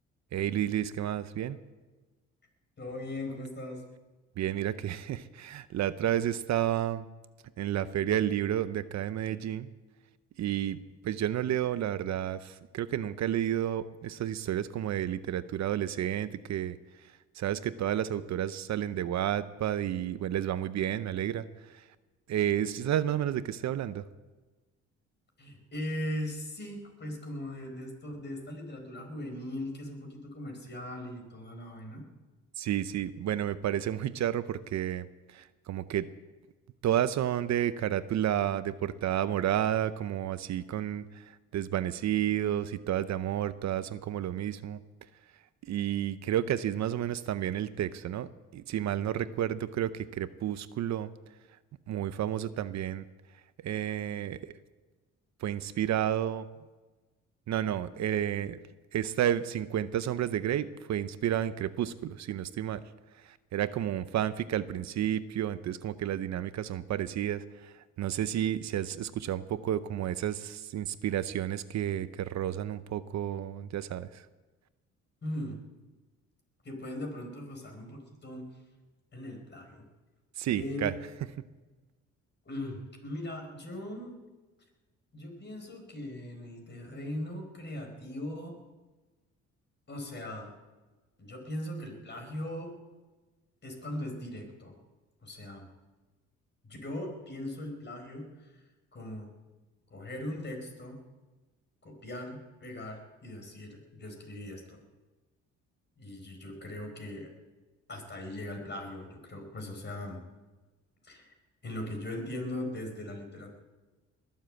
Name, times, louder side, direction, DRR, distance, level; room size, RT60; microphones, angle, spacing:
voice 1, 0.3-1.6 4.4-7.1 7.6-9.7 10.4-10.8 11.0-16.8 17.4-21.4 21.7-21.8 22.3-24.0 32.6-36.1 36.8-44.8 45.6-51.1 51.9-53.0 53.6-54.5 55.4-56.5 57.5-58.6 58.9-62.8 63.2-74.2 80.4-80.9, right 11 dB, 65° right, 14 dB, 0.7 m, -31 dB
voice 2, 2.8-3.9 25.4-32.0 75.2-75.6 76.6-78.5 79.1-79.8 80.5-80.9 82.5-84.1 85.1-88.6 89.9-90.5 91.2-92.7 93.6-94.7 95.2-95.7 96.6-98.6 98.9-99.3 99.9-101.0 101.8-104.8 106.0-107.3 107.9-110.2 111.0-111.3 111.6-113.5, left 1 dB, 35° left, 3 dB, 4.5 m, -39 dB
21.0 x 7.4 x 7.7 m, 1.2 s
cardioid pair, 90°, 30 cm